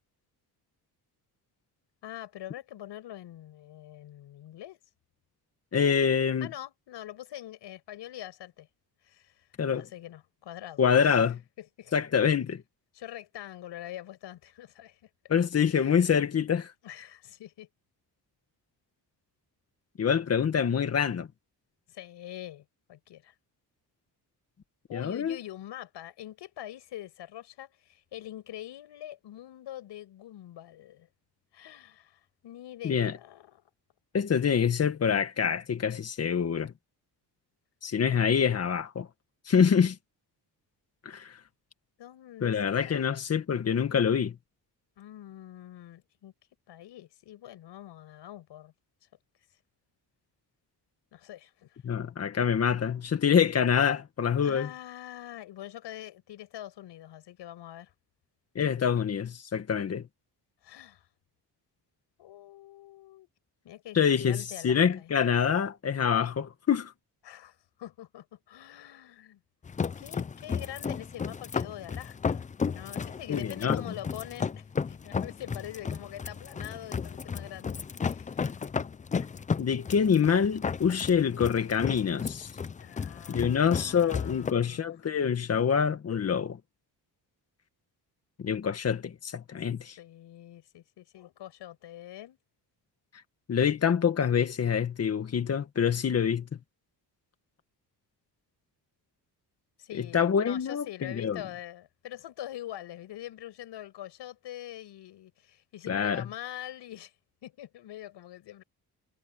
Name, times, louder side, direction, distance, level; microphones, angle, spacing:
voice 1, 2.0-4.8 6.4-8.7 9.0-9.5 9.7-11.2 11.6-11.9 12.9-15.1 15.6-16.1 16.8-17.7 21.9-23.3 24.9-31.1 31.5-33.7 42.0-43.0 45.0-46.3 46.7-48.7 51.1-51.8 54.4-57.9 60.6-61.1 62.2-63.3 63.6-65.1 67.2-69.4 70.0-78.5 82.8-84.9 86.1-86.2 90.0-92.4 99.8-107.1 107.4-108.6, left 13 dB, 90° left, 5.7 m, -44 dB
voice 2, 5.7-6.5 9.6-9.9 10.8-11.4 11.9-12.6 15.3-16.7 20.0-21.3 24.9-25.4 32.8-33.1 34.1-36.7 37.8-39.1 39.5-40.0 41.0-41.3 42.4-44.4 51.8-54.7 58.5-60.1 63.9-66.9 73.3-73.9 79.6-82.5 83.3-86.5 88.4-90.0 93.5-96.6 100.0-101.4 105.9-106.2, left 7 dB, 35° left, 1.8 m, -26 dB
sound 1, 69.6-84.5, left 6 dB, 20° left, 0.4 m, -34 dB
cardioid pair, 165°, 41 cm